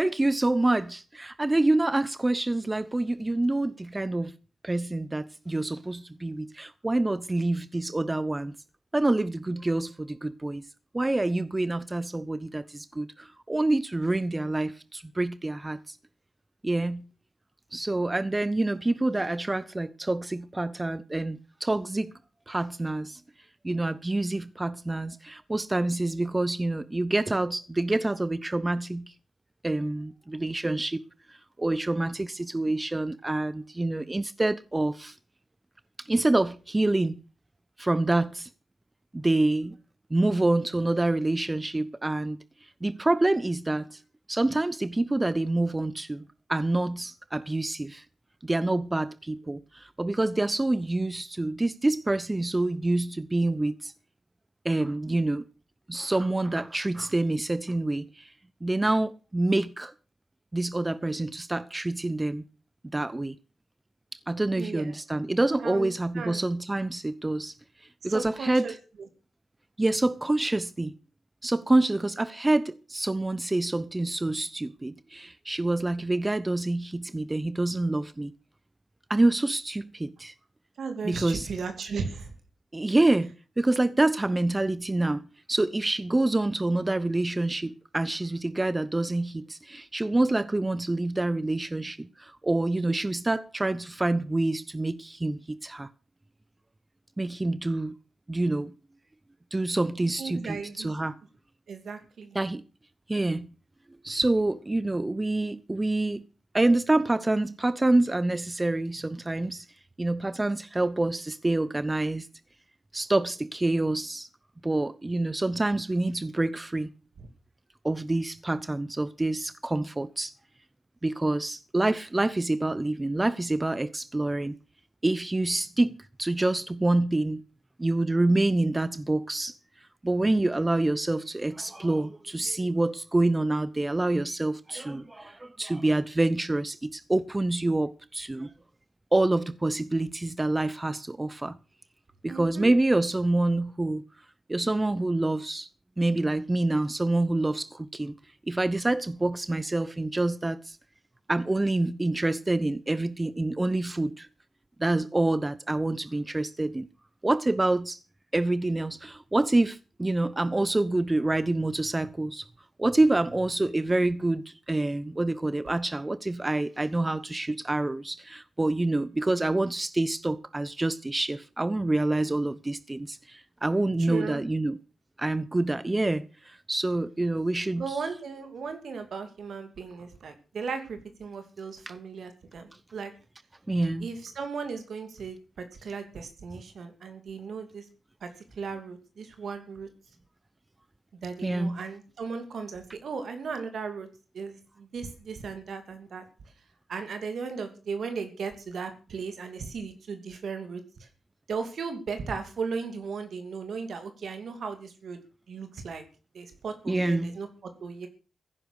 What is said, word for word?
Thank you so much. And then you now ask questions like, but you, you know the kind of person that you're supposed to be with. Why not leave these other ones? Why not leave the good girls for the good boys? Why are you going after somebody that is good only to ruin their life, to break their hearts? Yeah. So, and then, you know, people that attract like toxic pattern and toxic partners, you know, abusive partners, most times is because, you know, you get out, they get out of a traumatic um relationship or a traumatic situation, and you know, instead of instead of healing from that, they move on to another relationship. And the problem is that sometimes the people that they move on to are not abusive, they are not bad people, but because they are so used to this this person is so used to being with um you know someone that treats them a certain way, they now make this other person to start treating them that way. I don't know if you Yeah, understand. It doesn't I always happen, but understand. sometimes it does. Because I've heard, Subconsciously. yeah, subconsciously. Subconsciously, because I've heard someone say something so stupid. She was like, if a guy doesn't hit me, then he doesn't love me. And it was so stupid. That's very Because, stupid, actually. yeah, because like that's her mentality now. So if she goes on to another relationship and she's with a guy that doesn't hit, she'll most likely want to leave that relationship. Or, you know, she will start trying to find ways to make him hit her, make him do, you know, do something Things stupid that to her. exactly. That he, yeah. So you know, we we I understand patterns. Patterns are necessary sometimes. You know, patterns help us to stay organized, stops the chaos. But you know, sometimes we need to break free of these patterns, of these comforts, because life life is about living. Life is about exploring. If you stick to just one thing, you would remain in that box. But when you allow yourself to explore, to see what's going on out there, allow yourself to to be adventurous, it opens you up to all of the possibilities that life has to offer. Because Mm-hmm. maybe you're someone who you're someone who loves, maybe like me now, someone who loves cooking. If I decide to box myself in just that, I'm only interested in everything, in only food, that's all that I want to be interested in. What about everything else? What if, you know, I'm also good with riding motorcycles? What if I'm also a very good, um, what they call them, archer? What if I, I know how to shoot arrows? But, you know, because I want to stay stuck as just a chef, I won't realize all of these things. I won't know True. that, you know, I am good at, yeah. So, you know, we should, But one thing, one thing about human beings is like they like repeating what feels familiar to them. Like yeah, if someone is going to a particular destination and they know this particular route, this one route that they yeah, know, and someone comes and say, "Oh, I know another route is this, this, and that, and that," and at the end of the day, when they get to that place and they see the two different routes, they'll feel better following the one they know, knowing that okay, I know how this road looks like. There's pothole here, yeah, there's no pothole here.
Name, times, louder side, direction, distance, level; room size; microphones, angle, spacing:
voice 1, 0.0-4.3 4.6-8.5 8.9-10.6 10.9-16.0 16.6-17.0 17.7-22.1 22.5-23.2 23.6-29.1 29.6-31.0 31.3-35.2 36.0-37.2 37.8-38.5 39.1-39.8 40.1-42.4 42.8-44.0 44.3-46.2 46.5-48.0 48.4-53.9 54.6-55.4 55.9-58.3 58.6-59.9 60.5-62.4 62.9-63.4 64.3-67.6 68.0-68.8 69.8-70.9 71.4-78.3 79.1-80.3 81.0-81.5 82.7-85.2 85.5-95.9 97.2-97.9 98.3-98.7 99.5-101.2 102.3-102.6 103.1-103.5 104.0-106.3 106.5-109.7 110.0-112.3 112.9-114.3 114.6-116.9 117.8-120.3 121.0-124.6 125.0-127.4 127.8-129.6 130.0-138.5 139.1-141.6 142.2-144.0 144.5-145.7 146.0-148.1 148.5-150.8 151.3-154.3 154.8-156.9 157.2-158.0 158.3-162.5 162.8-174.8 175.2-178.0 183.7-184.1 191.4-191.8 206.9-207.4, right 2 dB, 25° right, 0.8 m, -27 dB
voice 2, 64.6-64.9 65.6-66.4 68.0-68.7 80.8-82.3 100.2-101.0 101.7-102.4 117.2-117.3 142.3-142.7 174.0-174.4 177.8-183.1 184.0-187.9 188.2-188.3 188.6-189.9 191.2-194.1 194.3-196.2 196.9-201.1 201.5-205.2 205.5-206.0 206.3-208.1, right 5 dB, 75° right, 2.8 m, -36 dB
15.5 x 10.5 x 6.5 m
supercardioid pair, 40°, 0 cm